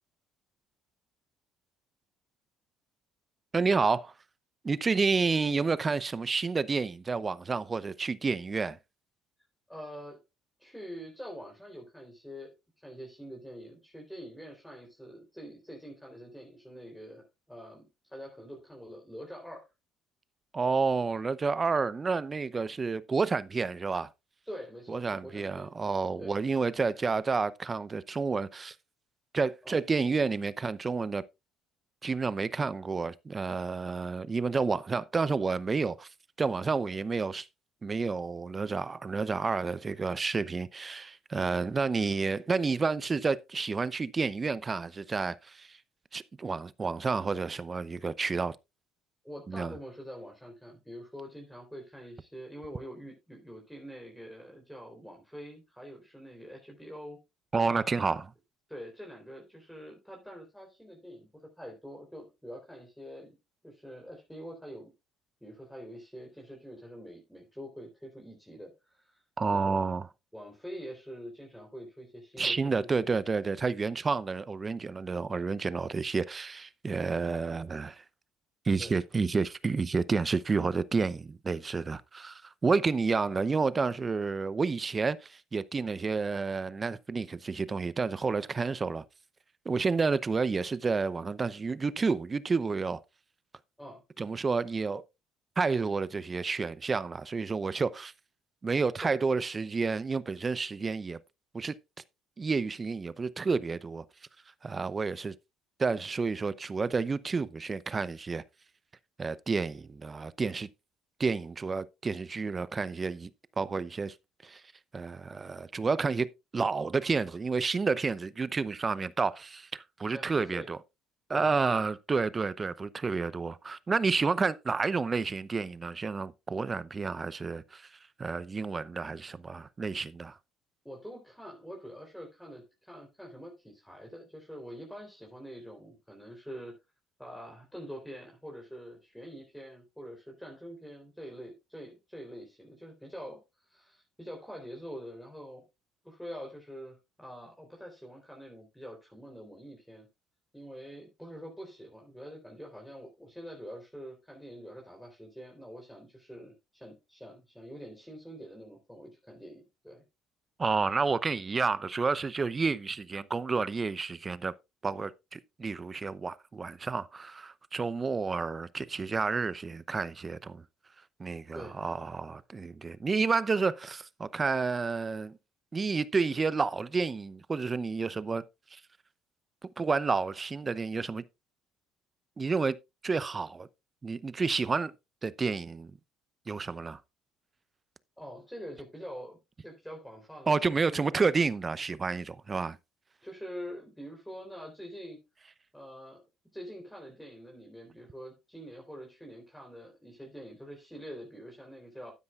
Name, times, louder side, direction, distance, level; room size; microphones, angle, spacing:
voice 1, 3.5-4.1 4.6-8.8 20.5-24.1 24.9-28.7 29.3-31.2 32.0-36.1 36.4-37.5 37.8-45.8 46.1-48.6 49.5-49.7 57.5-58.2 69.4-70.1 72.4-78.0 78.7-89.0 89.7-93.0 94.2-95.0 95.6-98.1 98.6-101.2 101.5-101.7 102.4-104.0 104.6-105.3 105.8-108.4 109.2-110.7 111.2-113.3 113.6-114.1 114.4-114.6 114.9-116.3 116.5-120.8 121.3-127.9 128.2-130.4 160.6-164.5 164.8-170.6 171.2-175.3 175.7-178.4 178.7-178.8 179.8-181.2 182.4-182.8 183.0-183.7 184.0-184.9 185.2-185.9 186.5-187.0 190.5-192.8, right 4 dB, 30° right, 0.7 m, -30 dB
voice 2, 9.7-10.2 10.6-19.7 24.5-25.7 26.2-26.4 29.6-29.8 49.2-57.2 57.6-58.0 58.7-63.3 63.6-64.9 65.4-69.2 69.5-69.9 70.3-73.1 78.8-79.0 89.7-89.8 93.8-94.0 99.0-99.2 120.1-120.7 121.3-121.8 130.8-136.8 137.2-145.6 146.0-150.1 150.5-160.0 171.5-171.8 188.2-189.4 189.6-191.2 193.2-195.2 195.7-196.2 196.5-202.1, equal, ahead, 3.7 m, -45 dB
12.5 x 9.6 x 2.4 m
hypercardioid pair, 65°, 0 cm